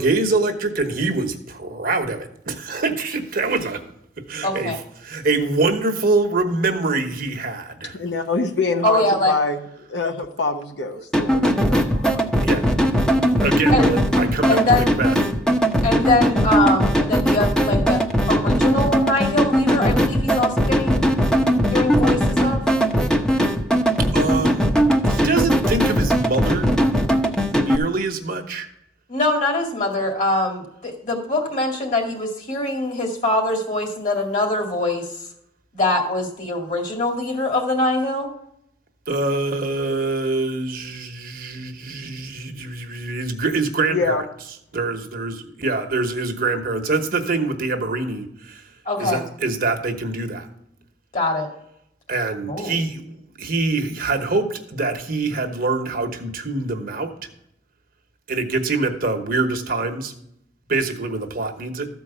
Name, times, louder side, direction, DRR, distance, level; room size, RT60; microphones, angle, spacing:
voice 1, 0.0-3.8 4.3-7.9 12.4-12.6 13.4-15.2 24.1-24.6 25.0-26.7 27.5-28.7 39.1-44.2 44.7-48.2 49.0-50.4 52.1-53.0 53.4-57.1 58.3-60.1 60.7-61.9, right 3 dB, 55° right, 6 dB, 1.2 m, -24 dB
voice 2, 4.4-4.8 8.8-9.4 13.7-13.9 14.5-14.9 15.8-18.0 18.3-21.0 21.7-22.6 29.1-35.0 35.7-38.3 48.9-49.2 51.1-51.5 52.5-52.7, left 2 dB, 45° left, 2 dB, 2.3 m, -22 dB
voice 3, 7.9-9.6 9.9-12.2 43.9-44.2, left 3 dB, 70° left, 4 dB, 1.1 m, -25 dB
sound 1, 11.1-27.8, equal, 5° left, 0.8 m, -19 dB
13.5 x 4.7 x 6.8 m, 0.75 s
head